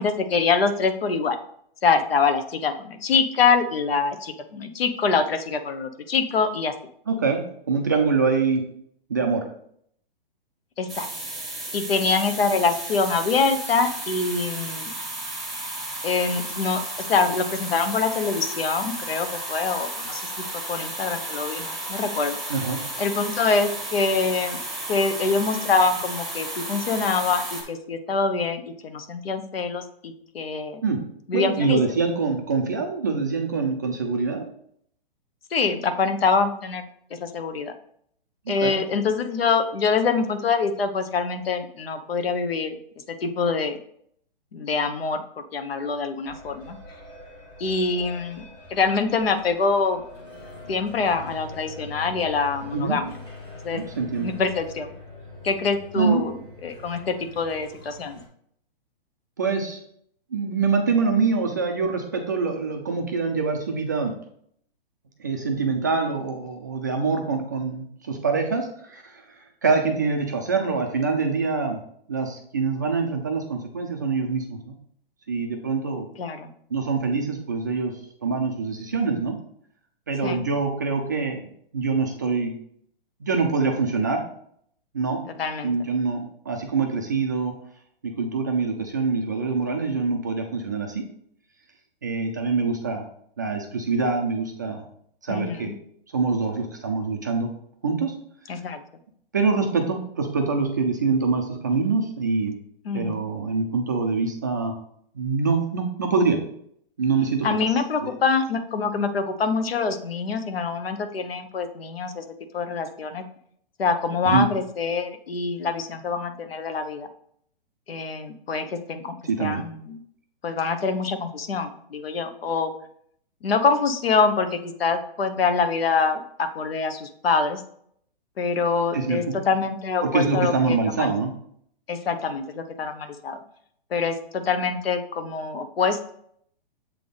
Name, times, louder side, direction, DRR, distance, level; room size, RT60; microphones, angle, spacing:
voice 1, 0.0-1.4 1.8-6.7 10.8-11.1 11.7-14.9 16.0-16.8 17.1-20.2 20.7-22.4 23.0-24.6 24.9-30.8 31.3-31.8 35.5-36.8 37.2-37.7 38.5-42.8 43.2-43.8 44.5-45.2 45.5-46.8 47.6-48.4 48.7-50.0 50.7-53.1 53.6-53.8 54.2-54.9 55.4-56.3 56.6-58.1 76.2-76.5 80.2-80.4 85.4-85.7 95.3-95.8 98.5-98.8 102.9-103.3 107.4-112.2 112.5-113.2 113.8-117.1 117.9-120.0 120.4-122.7 123.4-127.6 128.4-131.1 131.9-133.4 133.9-136.1, left 4 dB, 80° left, 8 dB, 1.0 m, -25 dB
voice 2, 7.1-8.6 9.1-9.4 22.5-22.8 30.8-31.0 31.3-34.5 38.5-38.8 52.7-53.0 53.7-54.3 56.0-56.3 59.4-59.8 60.3-64.1 65.2-69.3 69.6-71.8 72.1-74.7 75.3-76.1 76.7-77.9 78.2-79.4 80.1-82.5 83.2-84.2 84.9-85.2 85.6-87.5 88.0-91.0 92.0-93.1 93.4-94.8 95.2-95.7 96.1-97.5 97.8-98.2 99.3-102.5 102.9-104.8 105.1-106.4 107.0-108.1 114.2-114.5 119.2-119.6 128.9-129.3 130.0-131.3, right 4 dB, 20° right, 2 dB, 0.3 m, -25 dB
sound 1, 10.9-27.6, right 1 dB, ahead, 0.8 m, -33 dB
sound 2, 46.3-58.3, left 2 dB, 15° left, 1.3 m, -43 dB
7.4 x 3.5 x 4.0 m, 0.66 s
hypercardioid pair, 160°, 29 cm